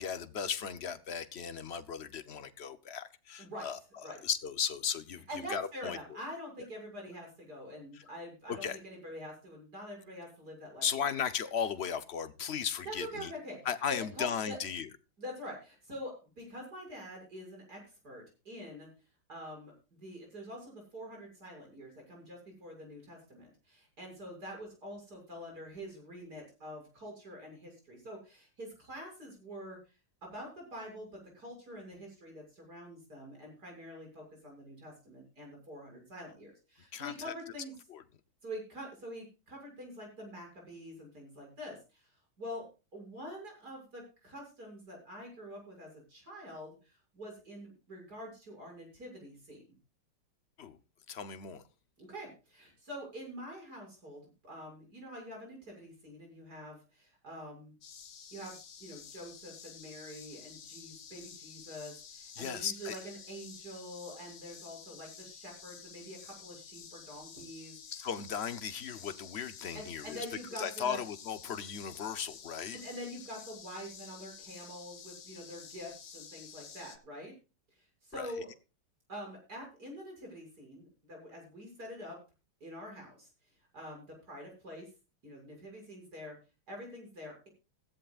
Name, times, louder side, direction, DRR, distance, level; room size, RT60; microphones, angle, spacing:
voice 1, 0.0-6.2 7.9-8.0 8.5-8.8 10.8-13.3 13.6-14.9 36.9-37.3 37.9-38.0 50.6-50.8 51.1-51.6 62.4-63.0 67.9-70.2 70.6-72.8 78.1-78.3, left 7 dB, 50° left, 12 dB, 0.8 m, -36 dB
voice 2, 3.4-3.7 4.0-4.2 5.3-11.1 12.9-13.6 14.1-14.6 15.2-18.9 19.3-29.8 30.2-37.7 38.4-42.1 42.4-42.7 42.9-49.6 52.0-57.7 58.3-67.8 69.7-71.0 72.7-77.4 78.0-78.5 79.1-82.2 82.6-83.3 83.7-84.9 85.2-86.4 86.7-87.3, equal, 50° right, 1 dB, 7.7 m, -46 dB
sound 1, 57.8-77.0, left 7 dB, 85° left, 2.3 m, -51 dB
16.5 x 15.0 x 2.5 m, 0.31 s
omnidirectional pair, 2.2 m